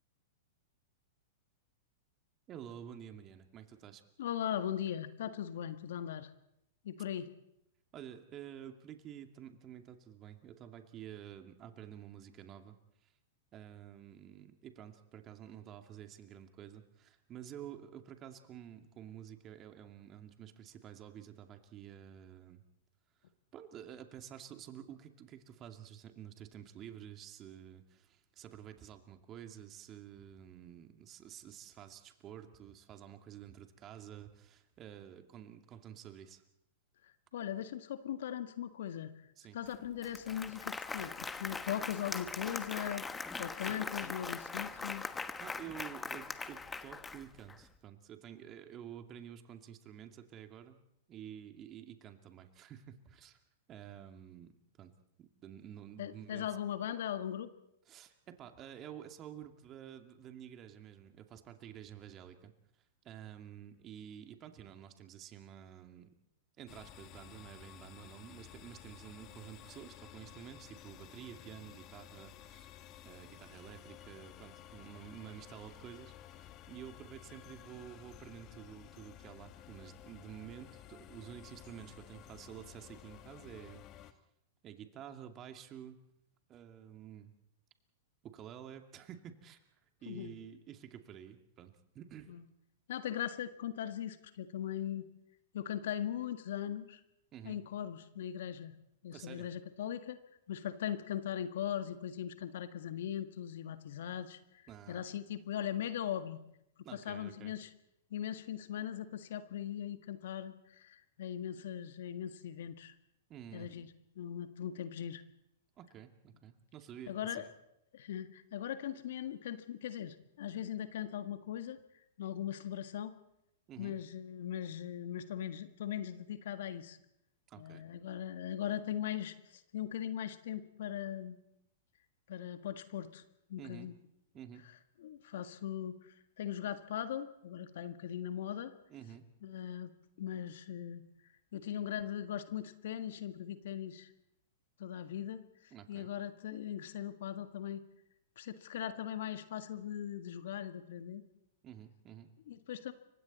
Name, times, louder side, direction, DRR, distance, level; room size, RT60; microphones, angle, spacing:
voice 1, 2.5-4.0 7.9-12.8 13.0-13.1 13.5-22.6 23.5-36.4 39.4-39.6 45.4-50.8 51.1-53.4 53.7-54.9 55.2-56.5 57.9-62.5 63.0-66.1 66.6-72.7 73.0-84.2 84.6-86.0 86.5-87.3 88.2-89.6 90.0-92.3 97.3-97.6 99.1-99.5 104.7-105.0 106.8-107.5 113.3-113.7 115.8-117.5 123.7-124.0 127.5-127.8 133.6-133.9 134.3-134.6 138.9-139.3 145.7-146.1 151.6-152.3, right 10 dB, 35° right, 6 dB, 2.4 m, -50 dB
voice 2, 4.2-6.3 6.8-7.3 37.3-39.1 39.5-45.0 56.0-57.5 90.1-90.3 92.3-92.4 92.9-95.1 95.5-97.0 97.4-98.7 99.0-100.2 100.5-104.4 104.9-106.4 106.8-107.7 108.1-112.9 113.5-113.9 114.1-115.2 117.1-117.4 117.9-121.8 122.2-123.1 123.8-127.0 127.6-131.4 132.3-133.2 133.5-134.0 135.0-138.7 139.4-139.9 140.2-141.0 141.5-144.1 144.8-145.4 145.9-147.8 148.4-151.2 152.5-152.9, left 10 dB, 65° left, 9 dB, 1.7 m, -39 dB
Applause, 39.7-39.8 40.0-47.6, left 4 dB, 15° left, 1.2 m, -41 dB
sound 1, 66.7-84.1, left 11 dB, 35° left, 1.7 m, -54 dB
30.0 x 24.5 x 4.2 m, 0.80 s
hypercardioid pair, 105°, 0 cm